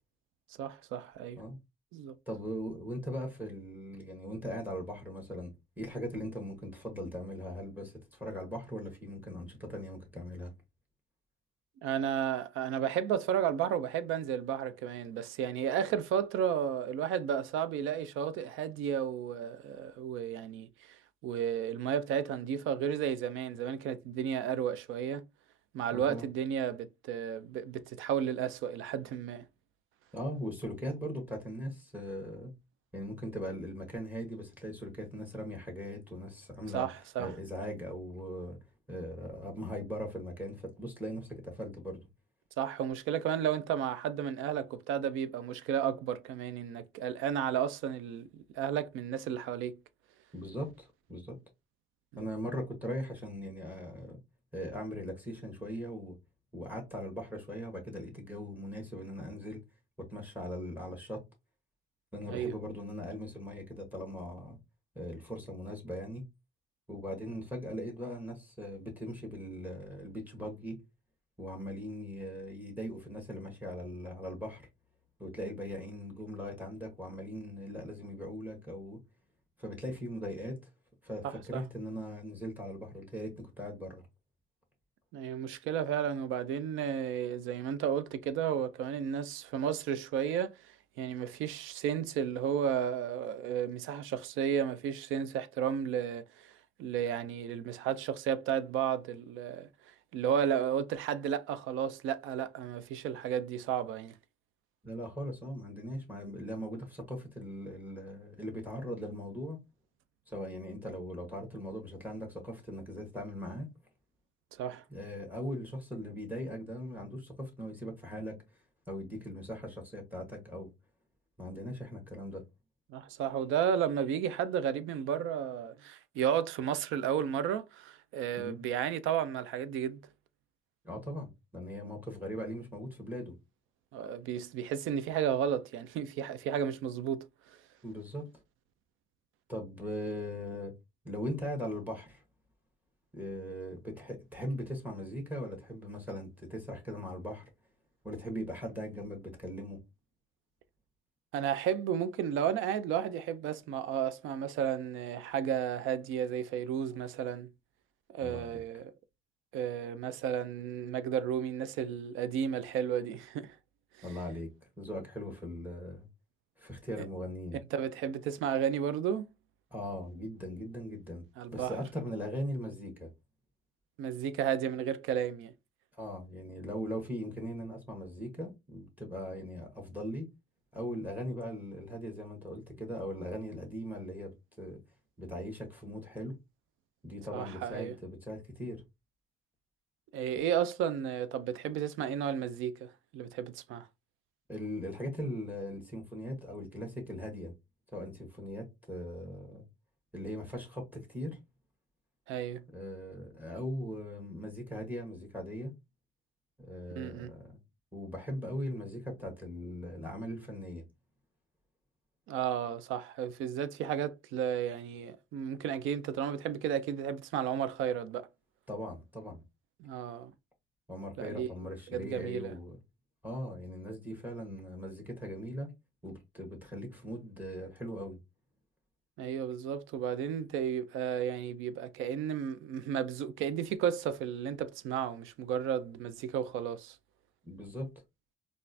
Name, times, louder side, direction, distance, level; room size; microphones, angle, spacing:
voice 1, 0.6-1.4 1.9-2.2 11.8-25.3 25.7-29.4 36.7-37.3 42.6-48.3 48.5-49.8 52.1-52.2 62.3-62.5 81.2-81.6 85.1-90.6 91.0-96.5 96.8-99.7 100.1-104.1 114.5-114.8 122.9-130.0 133.9-137.3 151.3-157.5 158.1-158.8 159.5-163.6 167.7-169.3 171.4-171.8 174.0-175.5 187.3-188.0 190.1-193.9 202.3-202.6 207.0-207.3 212.3-218.3 219.8-220.3 221.2-221.5 221.9-222.5 229.2-237.0, right 9 dB, 90° right, 0.4 m, -33 dB
voice 2, 2.3-10.5 25.9-26.3 30.1-32.5 32.9-36.9 37.2-38.6 38.9-42.1 50.3-51.4 52.2-54.2 54.5-56.1 56.5-59.6 60.1-61.2 62.1-64.6 64.9-66.3 66.9-70.8 71.4-74.7 75.2-79.0 79.6-80.7 81.0-84.0 104.8-109.6 110.3-113.7 114.9-118.4 118.9-120.7 121.4-122.4 128.4-128.6 130.8-133.3 137.8-138.3 139.5-140.7 141.0-142.2 143.1-147.5 148.0-149.8 158.2-158.6 164.0-164.5 164.8-166.1 166.6-167.6 169.7-171.2 171.5-173.1 175.9-180.3 180.7-184.8 185.2-186.4 187.0-188.8 194.5-197.5 197.9-199.7 200.1-201.4 202.7-205.8 206.6-207.6 207.9-210.8 218.7-219.4 220.9-222.8 223.2-225.7 226.0-228.2 237.4-237.9, equal, 10° right, 1.3 m, -40 dB
3.9 x 2.4 x 2.6 m
cardioid pair, 90°, 20 cm